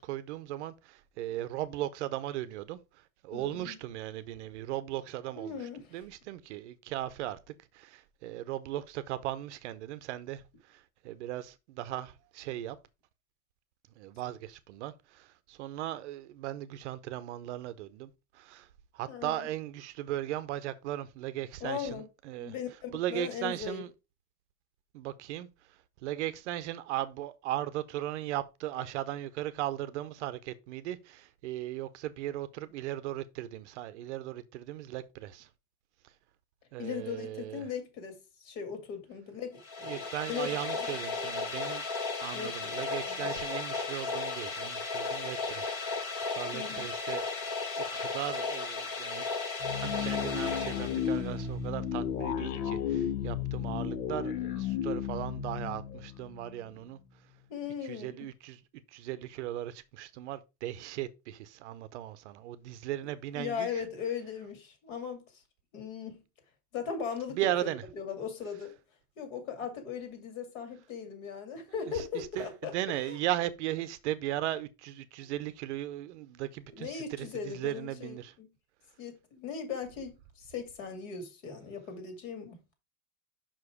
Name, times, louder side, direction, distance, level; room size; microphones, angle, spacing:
voice 1, 0.0-12.8 14.0-18.7 18.9-22.5 22.9-23.9 24.9-35.5 36.7-37.7 39.8-41.8 42.2-46.1 46.3-49.3 49.7-57.0 57.8-58.6 58.9-63.8 67.3-67.8 71.9-78.3, right 14 dB, 50° right, 0.6 m, -37 dB
voice 2, 3.3-3.8 5.4-6.0 19.1-19.5 21.6-22.1 22.4-23.8 36.8-40.9 41.2-41.3 42.3-43.3 46.5-46.9 57.5-58.1 63.3-65.2 65.7-66.2 66.7-68.7 69.2-72.7 73.1-73.2 75.2-75.3 76.8-78.5 79.0-82.7, left 7 dB, 55° left, 2.5 m, -39 dB
sound 1, 39.6-51.5, left 4 dB, 15° left, 0.4 m, -35 dB
sound 2, 49.6-56.8, left 8 dB, 85° left, 1.2 m, -33 dB
5.8 x 4.9 x 4.8 m
supercardioid pair, 155°, 46 cm